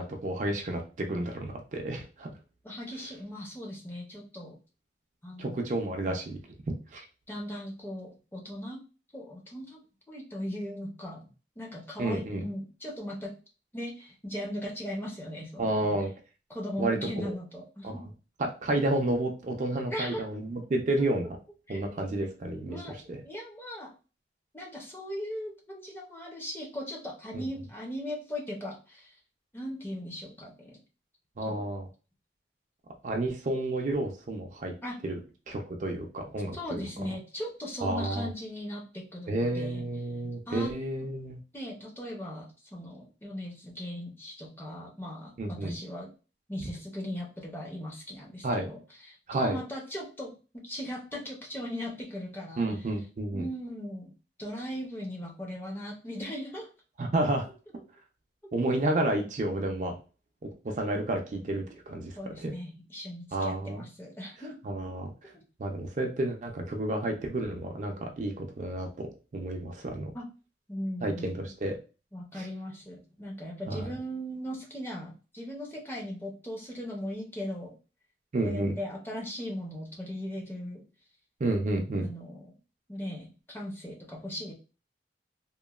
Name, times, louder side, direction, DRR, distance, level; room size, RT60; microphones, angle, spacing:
voice 1, 0.0-2.3 5.4-6.4 6.9-7.0 12.0-12.4 15.6-16.1 16.8-17.3 17.8-18.0 18.4-21.3 21.7-22.8 23.1-23.2 27.3-27.4 31.4-31.9 33.0-34.7 35.0-35.2 35.5-36.8 37.8-38.3 39.3-41.4 45.4-45.7 48.4-48.7 49.3-49.6 52.6-53.4 57.0-57.5 58.5-59.9 60.4-62.5 63.3-63.8 64.6-65.1 65.6-70.1 71.0-71.8 73.7-73.9 78.3-78.8 81.4-82.1, right 2 dB, 45° right, 2 dB, 0.4 m, -31 dB
voice 2, 2.6-4.6 5.2-5.6 7.3-8.8 9.1-9.8 10.1-11.3 11.6-13.3 13.7-15.8 16.5-18.0 19.9-20.2 21.7-22.0 22.6-23.9 24.5-29.2 29.5-30.8 31.5-31.7 34.8-35.0 36.5-39.8 40.5-40.7 41.5-46.1 46.5-52.6 53.3-54.1 54.4-56.7 58.4-58.5 62.2-64.6 65.3-65.4 70.1-70.3 70.7-71.4 72.1-77.8 78.4-80.8 82.0-82.6 82.9-84.5, equal, 15° left, -1 dB, 0.6 m, -38 dB
3.0 x 2.1 x 2.3 m, 0.33 s
head